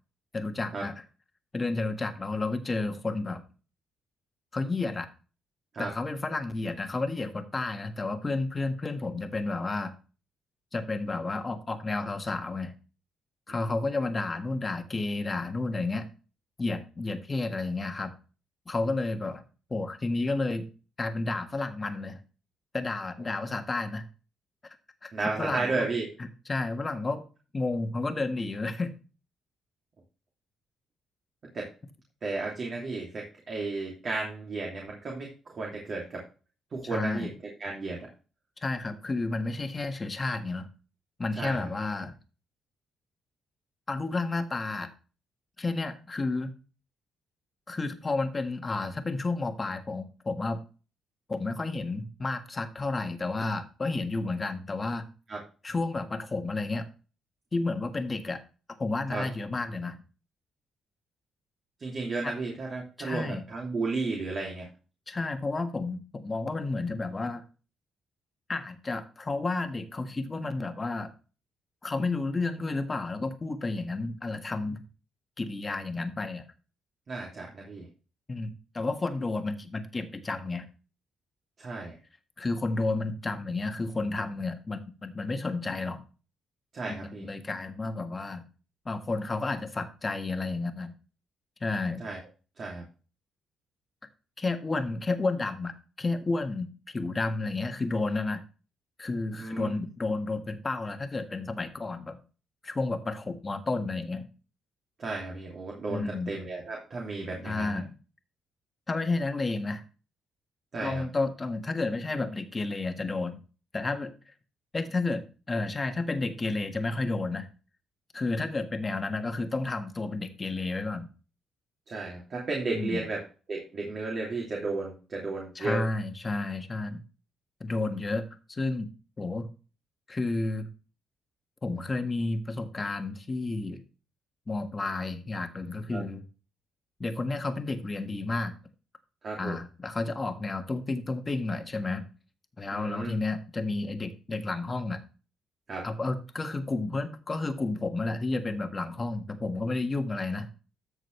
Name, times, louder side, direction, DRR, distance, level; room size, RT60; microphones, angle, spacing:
voice 1, 0.3-0.9 1.5-3.4 4.5-5.1 5.8-9.9 10.7-12.7 13.5-16.1 16.6-18.1 18.7-19.4 19.7-20.7 21.0-22.2 22.7-24.1 24.6-24.8 25.0-25.9 26.2-27.2 27.5-28.9 36.8-37.3 38.6-40.7 41.2-42.1 43.9-44.9 45.6-46.5 47.7-50.6 51.3-55.0 55.6-56.9 57.5-58.4 58.8-60.0 62.2-62.3 63.0-63.4 65.1-67.4 68.5-71.1 71.8-74.8 75.4-76.5 78.3-80.7 82.4-86.0 86.9-88.4 88.8-90.9 91.6-92.0 94.4-98.4 99.0-102.2 102.6-104.2 105.9-106.3 107.4-107.9 108.9-109.8 110.8-113.4 113.7-114.1 114.7-117.5 118.1-121.1 122.7-123.1 125.5-127.0 127.6-128.9 129.2-129.5 130.1-130.7 131.6-133.8 134.5-136.2 137.0-138.5 139.4-142.0 142.6-145.0 145.8-150.5, left 3 dB, 25° left, 6 dB, 1.5 m, -31 dB
voice 2, 25.1-26.1 31.5-31.7 32.2-36.2 36.7-37.3 37.6-38.1 41.4-41.7 55.3-55.4 59.1-59.2 61.8-64.7 77.1-77.9 81.6-82.0 86.7-87.3 92.0-92.2 92.6-92.8 99.4-99.7 105.0-107.8 110.7-111.0 121.9-123.2 123.5-125.8 135.9-136.0 139.2-139.6 142.7-143.1 145.7-145.9, right 3 dB, 45° right, -2 dB, 2.8 m, -33 dB
13.5 x 6.4 x 3.3 m, 0.35 s
cardioid pair, 90°, 0 cm